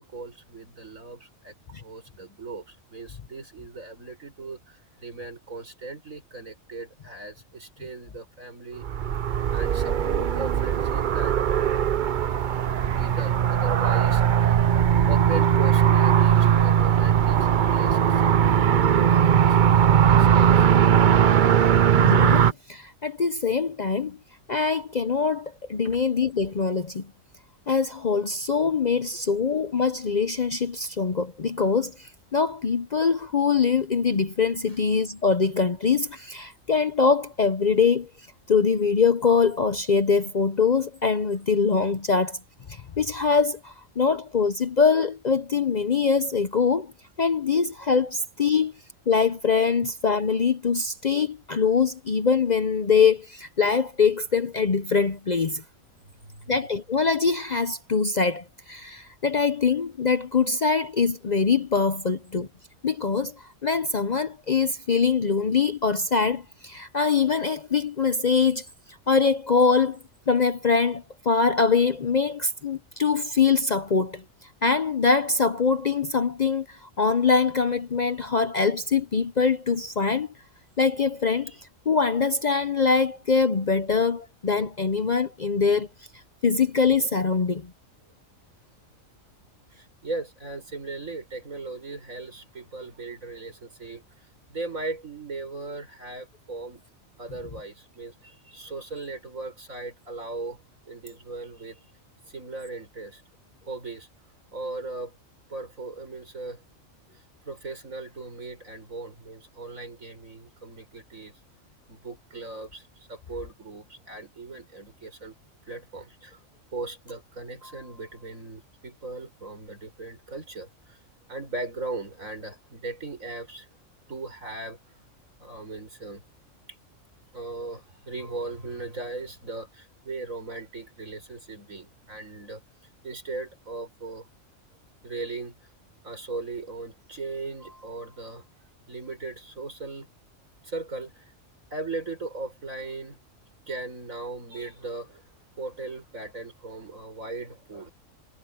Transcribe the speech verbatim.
calls with the loves across the globe. Means this is the ability to remain constantly connected has strengthened the family and support the friendship that will otherwise open postponed each or romantic relationship is distance. At the same time, I cannot deny the technology has also made so much relationships stronger because now people who live in the different cities or the countries can talk every day through the video call or share their photos and with the long chats, which has not possible with the many years ago, and this helps the like friends family to stay close even when their life takes them a different place. That technology has two sides, that I think that good side is very powerful too, because when someone is feeling lonely or sad, uh, even a quick message or a call from a friend far away makes to feel support, and that supporting something online commitment or helps the people to find like a friend who understand like uh, better than anyone in their physically surrounding. Yes, and similarly, technology helps people build a relationship they might never have formed otherwise. Means social network site allow individual with similar interest, hobbies, or uh, perfo- I means uh, professional to meet and bond. Means online gaming communities, book clubs, support groups, and even education platforms foster the connection between people from the different culture and background. And uh, dating apps do have uh, means um, uh, revolutionize the way romantic relationship being, and uh, instead of uh, relying uh, solely on change or the limited social circle, ability to offline can now meet the portal pattern from a wide pool.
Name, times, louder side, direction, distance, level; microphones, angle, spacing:
voice 1, 0.0-8.9 9.5-11.9 12.9-14.5 15.1-20.9 25.8-26.0 55.9-56.5 81.5-81.6 89.7-94.0 94.5-96.8 97.2-101.8 102.3-103.2 103.7-104.1 104.5-105.1 105.5-106.6 107.4-111.4 111.9-115.3 115.6-116.4 116.7-121.0 121.3-123.7 124.1-124.8 125.4-126.2 127.3-132.6 133.0-134.3 135.0-135.6 136.0-138.4 138.9-140.1 140.6-141.3 141.7-143.2 143.7-145.2 145.6-147.9, right 3 dB, 80° right, 6.6 m, -38 dB
sound 1, 8.8-22.5, right 9 dB, 55° right, 0.6 m, -19 dB
voice 2, 22.0-24.2 24.5-27.1 27.7-38.1 38.5-42.4 42.7-46.9 47.2-48.7 49.1-55.6 56.5-62.5 62.8-63.3 63.6-68.7 69.1-70.0 70.3-74.2 74.6-80.3 80.8-81.5 81.9-85.9 86.4-87.7, left 5 dB, 45° left, 0.6 m, -23 dB
omnidirectional pair, 1.4 m